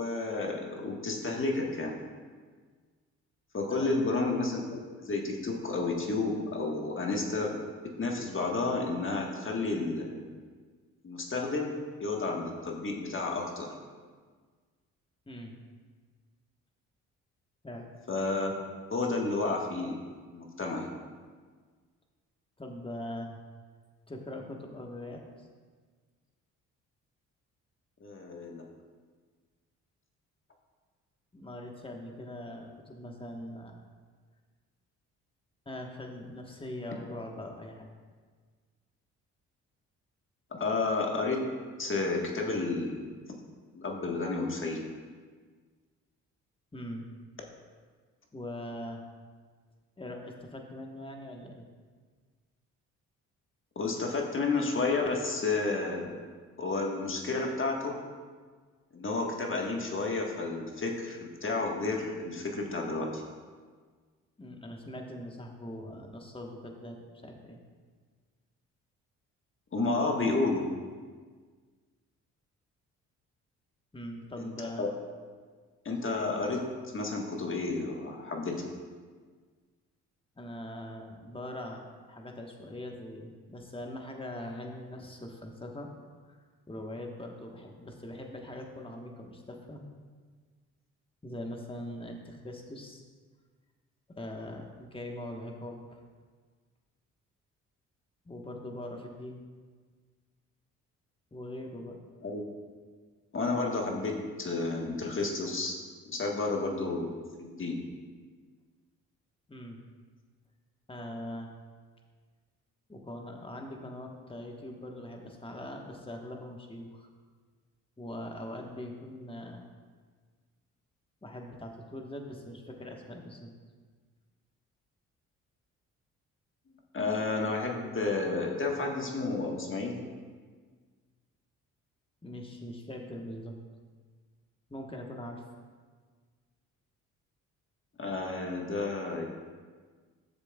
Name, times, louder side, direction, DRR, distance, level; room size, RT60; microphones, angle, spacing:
voice 1, 0.0-2.0 3.5-10.2 11.0-13.8 18.1-18.5 18.9-20.0 20.3-20.9 28.0-28.6 40.5-41.4 41.8-43.2 43.7-44.8 53.7-56.2 56.6-57.9 58.9-63.2 69.7-70.7 74.4-74.5 74.8-74.9 75.8-76.6 76.9-78.6 102.2-102.4 103.3-105.8 106.1-107.8 126.9-130.0 138.0-139.3, left 3 dB, 35° left, 0 dB, 1.5 m, -31 dB
voice 2, 3.7-4.0 15.3-15.5 17.6-17.9 22.6-23.4 24.1-25.2 31.3-33.8 35.6-37.9 46.7-47.1 48.3-49.0 50.0-51.7 64.4-67.6 73.9-74.9 80.4-81.8 82.1-85.9 86.2-86.4 86.7-89.8 91.2-93.0 94.1-96.0 98.2-99.4 101.3-102.0 109.5-109.8 110.9-111.5 112.9-117.1 118.0-119.6 121.2-123.5 132.2-133.6 134.7-135.4, left 1 dB, 15° left, 2 dB, 1.3 m, -42 dB
11.5 x 6.8 x 2.4 m, 1.5 s
hypercardioid pair, 50°, 36 cm